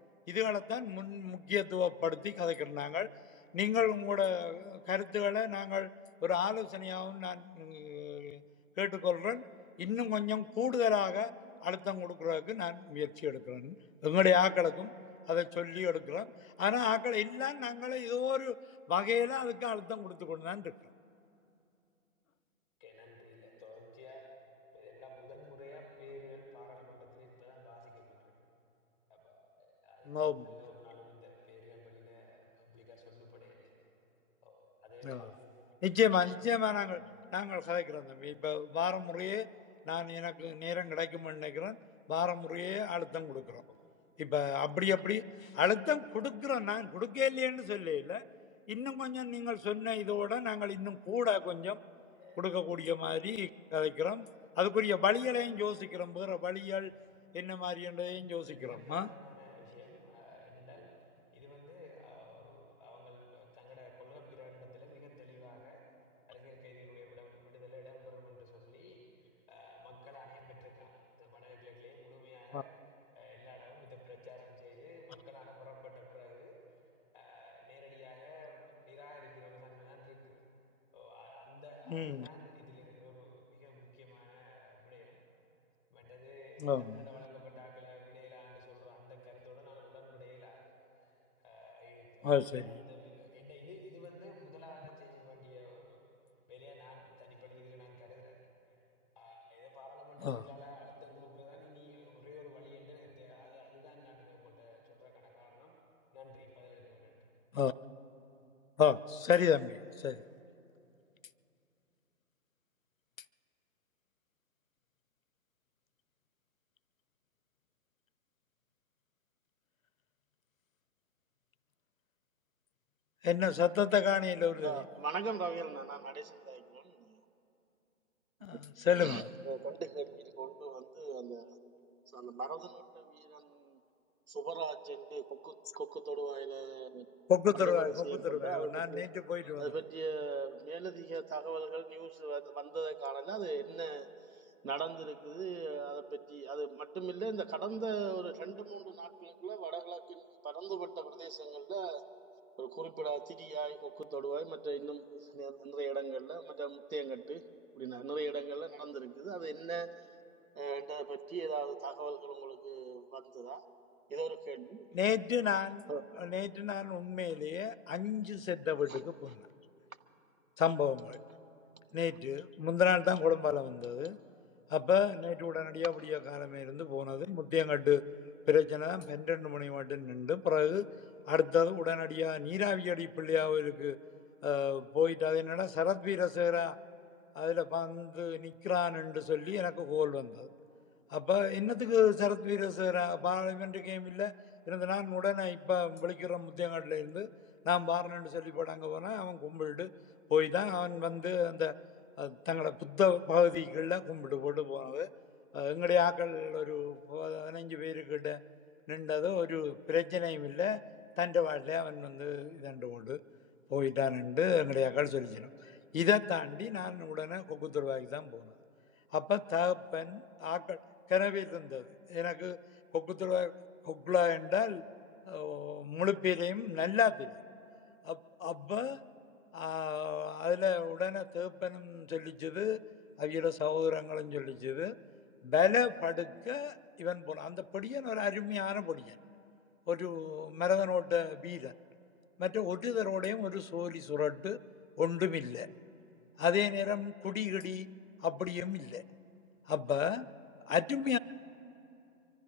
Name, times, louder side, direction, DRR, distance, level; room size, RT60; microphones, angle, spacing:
voice 1, 0.3-3.1 3.5-5.9 6.2-8.4 8.8-9.4 9.8-11.3 11.6-13.8 14.0-14.9 15.3-16.3 16.6-18.6 18.9-20.7 30.1-30.4 35.0-35.2 35.8-37.0 37.3-39.5 39.9-41.8 42.1-43.6 44.2-48.2 48.7-51.8 52.4-54.3 54.6-56.9 57.3-59.1 72.5-72.6 81.9-82.3 86.6-87.0 92.2-92.7 100.2-100.4 107.5-107.7 108.8-110.2 123.2-124.8 128.4-129.3 137.3-139.7 164.9-165.8 166.2-169.3 170.6-171.2 171.9-174.2 174.7-178.0 178.5-180.9 181.3-184.0 184.4-186.8 187.4-190.5 191.1-194.3 194.7-197.3 197.6-199.9 200.3-201.7 202.2-205.1 205.5-208.4 208.9-210.8 211.2-213.2 213.7-218.5 219.1-220.8 221.1-221.8 222.1-222.6 222.9-223.5 223.8-224.8 225.3-227.3 228.0-229.0 229.5-232.8 233.2-234.9 235.4-239.2 239.9-241.7 242.4-244.6 245.0-245.7 246.4-247.9 248.2-249.0 249.7-250.3 250.7-251.2, left 8 dB, 65° left, 19 dB, 0.5 m, -32 dB
voice 2, 22.8-24.2 24.7-28.3 29.1-33.7 34.4-35.7 37.0-37.1 43.7-43.8 52.1-52.4 56.8-57.0 58.4-65.8 66.3-76.8 77.1-80.4 80.9-85.2 85.9-96.0 96.5-98.4 98.7-98.8 99.1-105.7 106.1-107.2, left 2 dB, 5° left, 0 dB, 0.6 m, -54 dB
voice 3, 124.6-127.2 128.5-128.6 128.9-131.5 132.1-133.8 134.3-137.1 137.5-139.1 139.6-144.1 144.6-152.0 152.6-157.4 157.8-159.9 160.6-163.6 164.1-164.8 165.9-166.0 168.9-169.0 174.0-174.1, right 4 dB, 70° right, 12 dB, 0.9 m, -40 dB
24.5 x 24.0 x 2.4 m, 2.8 s
figure-of-eight pair, 135°, 44 cm